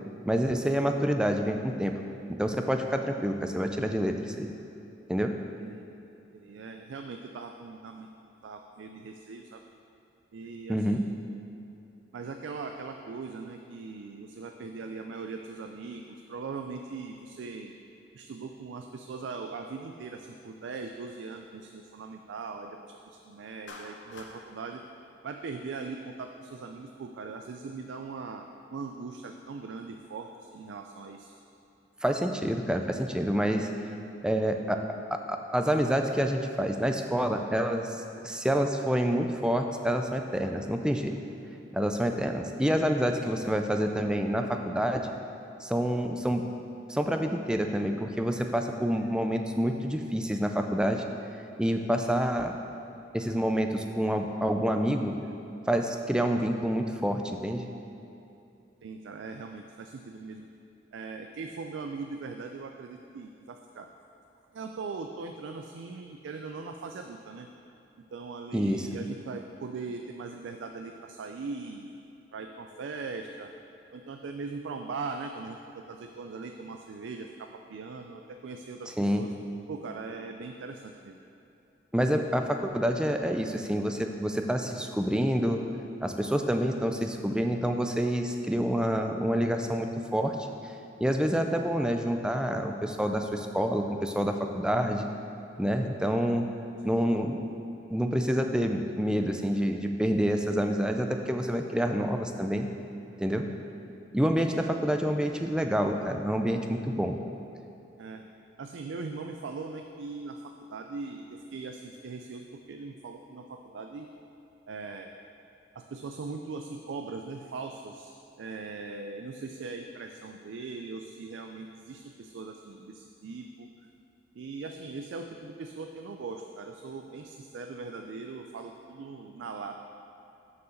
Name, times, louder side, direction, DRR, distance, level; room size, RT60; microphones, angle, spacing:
voice 1, 0.3-1.9 2.4-4.5 5.1-5.3 10.7-11.1 32.0-33.7 34.2-34.8 35.3-38.0 38.2-41.2 41.7-45.0 45.6-46.4 46.9-51.0 51.6-52.5 53.1-55.2 55.7-57.6 68.5-68.9 79.0-79.2 81.9-85.6 86.0-90.4 91.0-95.1 95.6-96.5 96.8-97.4 97.9-102.7 103.2-103.5 104.1-107.2, equal, 5° right, 4 dB, 0.3 m, -27 dB
voice 2, 5.6-8.1 8.4-9.6 10.3-11.1 12.1-17.7 18.1-24.8 25.2-28.5 28.7-31.3 58.8-60.5 60.9-63.9 64.5-67.5 68.1-72.0 72.3-73.5 73.9-79.3 79.7-81.2 97.0-97.1 108.0-108.2 108.6-114.1 114.7-115.1 115.7-123.7 124.3-129.8, right 4 dB, 80° right, 5 dB, 0.4 m, -40 dB
Clapping, 23.7-24.4, left 2 dB, 80° left, 0.8 m, -45 dB
6.8 x 4.6 x 6.4 m, 2.8 s
head